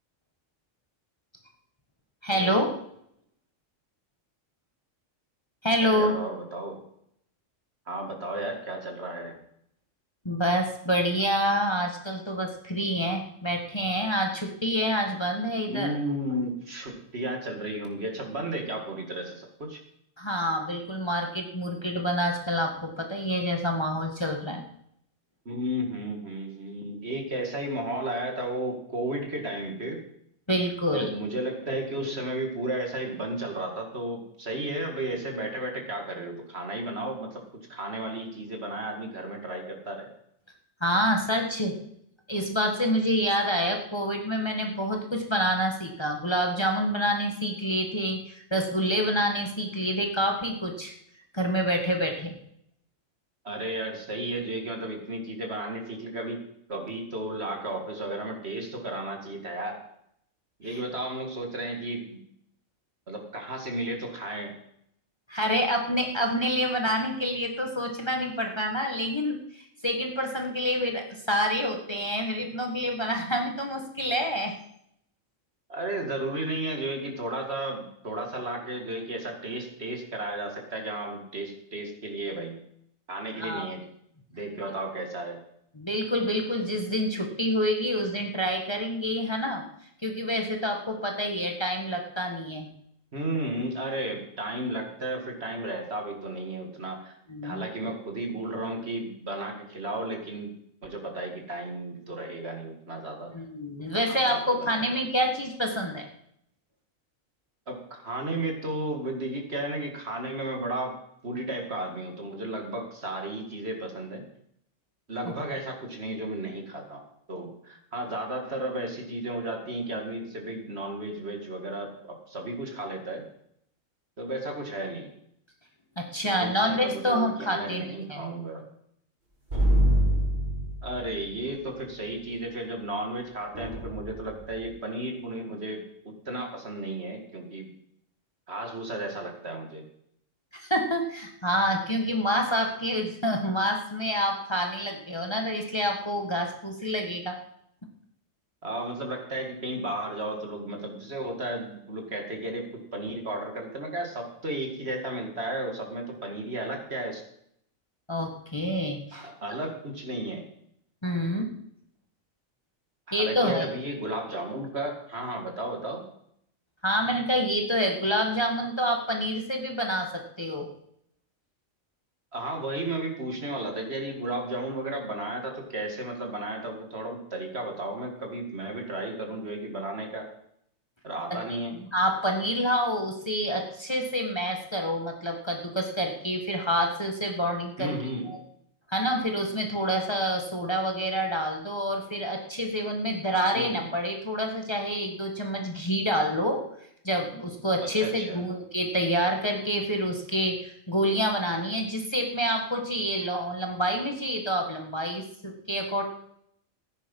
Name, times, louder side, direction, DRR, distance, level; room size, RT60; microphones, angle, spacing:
voice 1, 2.2-2.7 5.6-6.2 10.2-15.9 20.2-24.6 30.5-31.1 40.8-41.8 42.3-50.9 51.3-52.3 60.7-60.8 65.3-74.5 83.4-83.6 85.8-89.6 90.0-92.7 97.3-97.7 103.3-106.1 126.0-127.8 128.1-128.2 140.5-147.4 158.1-159.2 161.0-161.5 163.1-163.7 166.8-170.7 181.3-181.4 181.9-187.9 188.3-188.4 188.9-196.6 197.0-206.0, equal, 20° left, 2 dB, 1.7 m, -27 dB
voice 2, 5.8-6.8 7.9-9.4 15.7-19.8 25.5-30.0 30.9-40.1 53.4-56.4 56.7-59.8 60.6-62.2 63.1-64.5 75.7-82.6 83.1-83.8 84.3-85.4 93.1-97.1 97.4-100.5 100.8-103.4 103.9-104.9 107.7-114.2 115.1-117.0 117.3-123.2 124.2-125.1 126.4-128.6 130.8-137.7 138.5-139.8 148.6-157.2 159.1-160.5 163.1-166.0 172.3-180.3 181.0-181.8 187.8-188.3 193.5-193.9 197.8-198.4, right 1 dB, 50° right, 3 dB, 2.4 m, -33 dB
sound 1, 129.5-131.3 133.5-134.5, right 1 dB, 65° right, 5.4 m, -25 dB
15.0 x 9.8 x 5.5 m, 0.71 s
omnidirectional pair, 1.4 m